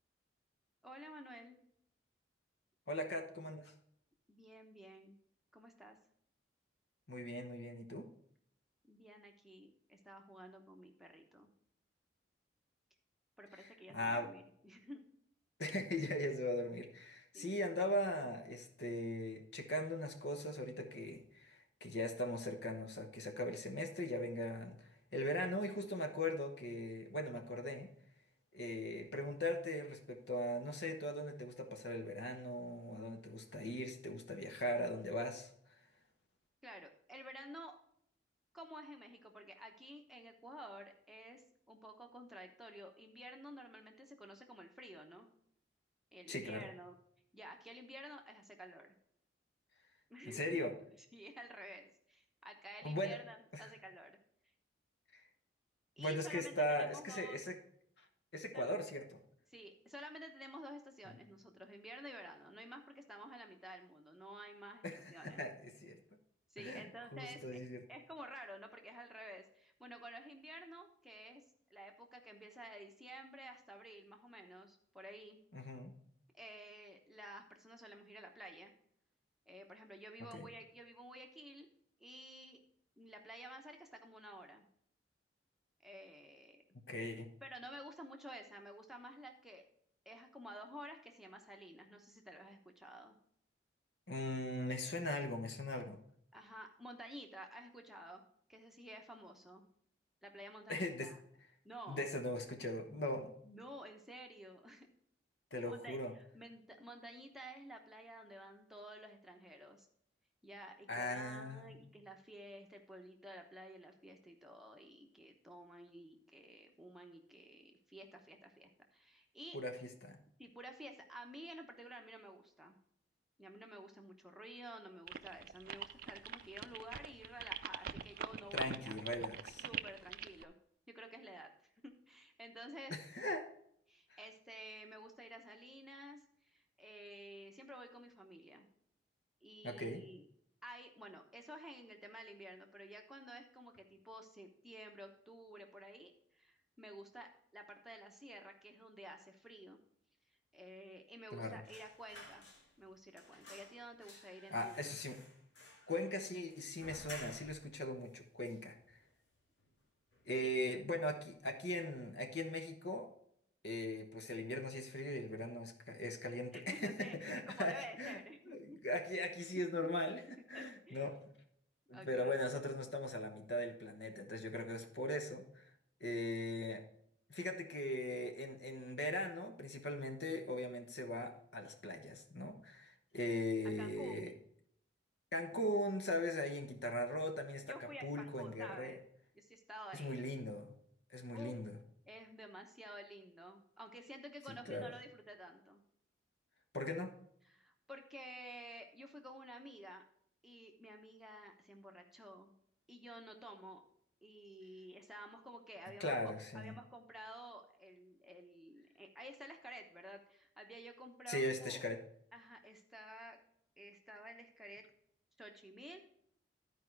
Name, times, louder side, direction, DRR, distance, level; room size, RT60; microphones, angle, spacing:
voice 1, 0.8-1.6 4.3-5.2 5.5-6.0 8.9-11.5 13.4-15.0 17.3-17.6 36.6-37.8 38.5-45.3 46.1-46.9 47.3-48.9 50.1-50.6 51.1-54.2 56.0-57.4 58.5-58.6 59.5-64.9 65.1-65.4 66.5-67.6 67.9-71.4 71.7-75.4 76.3-78.7 79.5-81.7 82.0-82.6 83.0-84.7 85.8-86.6 87.4-89.7 90.1-93.2 96.3-99.7 100.2-101.2 101.6-102.1 103.4-104.9 105.6-109.9 110.4-119.6 120.4-122.8 123.4-129.0 129.6-130.5 130.9-133.0 133.9-138.7 139.4-140.2 140.6-149.8 150.5-152.5 152.8-155.0 160.4-160.5 166.5-167.1 167.5-168.8 169.8-169.9 170.5-171.1 171.9-172.3 183.8-184.4 187.6-189.0 189.3-190.3 191.3-191.6 192.1-195.8 197.5-200.0 200.4-202.5 202.9-203.8 204.2-211.8 212.3-213.4 213.8-214.8 215.4-216.0, equal, ahead, 2 dB, 0.9 m, -53 dB
voice 2, 2.9-3.7 7.1-8.1 13.9-14.3 15.6-24.8 25.1-27.9 28.5-35.5 46.3-46.7 50.2-50.7 52.8-53.2 53.5-53.6 56.0-57.6 58.3-59.2 64.8-66.0 66.6-66.9 67.1-67.8 75.5-75.9 80.3-80.5 86.9-87.3 94.1-96.0 100.7-101.1 101.9-103.3 105.5-106.1 110.9-111.9 119.5-120.2 128.5-129.6 132.9-133.4 134.1-134.2 139.6-140.0 151.3-151.6 154.5-155.2 155.9-158.8 160.3-163.1 163.6-168.2 168.5-171.2 171.9-175.6 176.0-176.8 177.3-184.3 185.3-188.9 189.9-190.7 191.1-191.8 194.7-194.9 196.7-197.1 206.0-206.7 211.3-212.0, left 1 dB, 65° left, 5 dB, 1.1 m, -40 dB
sound 1, 125.1-130.4, right 7 dB, 50° right, 0.4 m, -43 dB
sound 2, 151.6-152.9 153.2-157.7 158.1-158.2 158.5-159.3 159.6-159.8 160.1-160.8 161.1-161.3, left 2 dB, 85° left, 2.0 m, -56 dB
12.0 x 4.8 x 4.6 m, 0.67 s
head